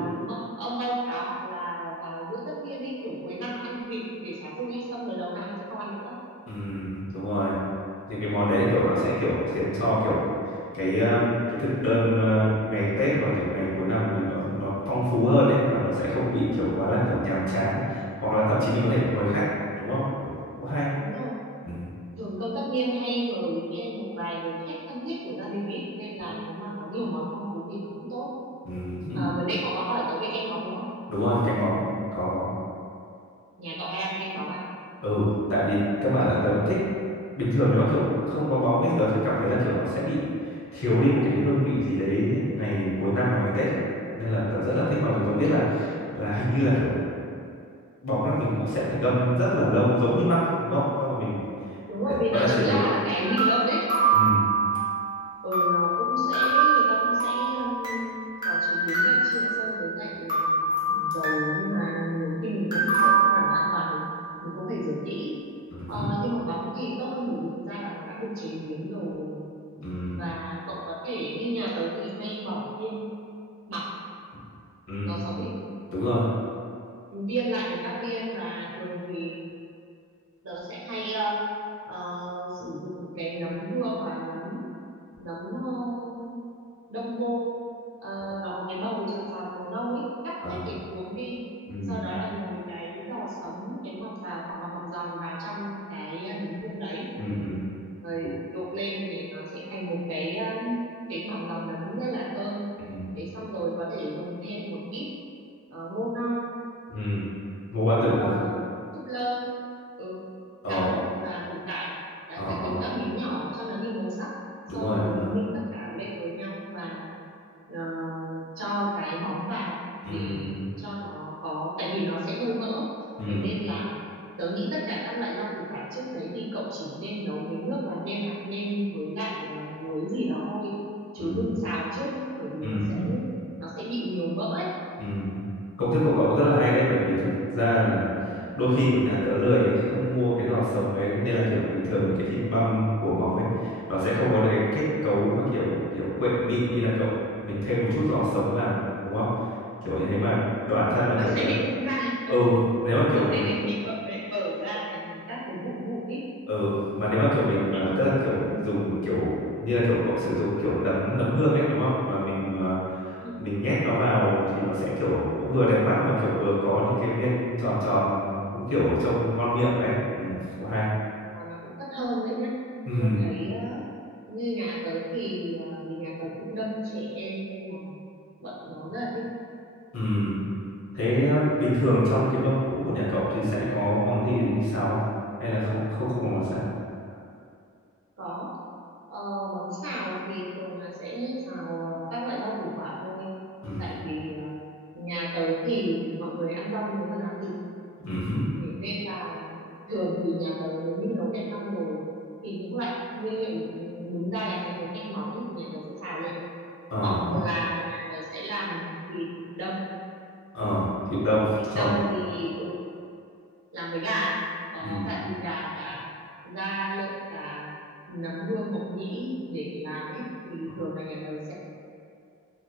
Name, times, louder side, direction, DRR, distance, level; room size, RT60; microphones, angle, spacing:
voice 1, 0.0-6.2 20.9-21.4 22.1-28.3 29.1-30.9 33.6-34.6 44.8-45.2 51.9-53.9 55.4-64.0 64.4-65.3 65.9-69.4 70.1-73.1 73.7-73.9 75.0-75.5 77.1-79.4 80.4-81.4 81.9-84.6 85.2-86.4 86.9-87.5 88.0-91.4 91.9-97.1 98.0-100.8 101.1-102.6 103.1-105.1 105.7-106.5 108.0-109.4 110.0-110.2 110.7-111.9 112.3-114.3 114.7-117.2 117.7-119.8 120.1-122.9 123.3-124.0 124.4-130.7 131.1-133.2 133.6-134.7 151.2-152.5 153.1-156.2 157.5-158.0 163.2-163.4 171.3-172.5 173.0-173.8 174.3-178.0 178.4-179.3 188.2-188.5 189.1-193.3 193.8-194.5 194.9-197.5 198.6-202.0 202.4-206.4 207.0-209.3 209.5-209.8 211.7-212.7 213.7-214.4 214.7-216.1 216.4-217.7 218.1-221.5, right 1 dB, 65° right, -5 dB, 0.6 m, -32 dB
voice 2, 6.5-7.6 8.1-10.2 10.4-19.4 19.8-20.9 21.6-21.9 28.6-29.3 31.1-31.8 32.1-32.5 35.0-36.8 37.3-40.3 40.7-43.8 44.1-47.0 48.0-51.4 52.1-52.8 54.1-54.4 65.7-66.1 69.8-70.2 74.9-75.1 75.9-76.2 90.4-90.7 91.7-92.0 97.2-97.7 102.8-103.1 106.9-107.2 107.7-108.3 110.6-110.9 112.4-112.8 114.7-115.3 120.0-120.5 123.2-123.5 131.2-131.4 132.6-133.1 135.0-135.4 135.8-149.3 149.8-151.5 152.3-153.5 156.5-170.9 172.9-173.3 179.9-180.4 180.9-185.0 185.4-186.7 193.6-193.9 198.0-198.5 206.9-207.4 210.5-211.9 214.8-215.1, equal, 80° left, -8 dB, 0.9 m, -25 dB
sound 1, 53.2-55.1 55.5-58.1 58.4-59.9 60.3-61.7 62.7-64.1, right 3 dB, 20° right, 0.4 m, -23 dB
2.9 x 2.1 x 2.3 m, 2.4 s
head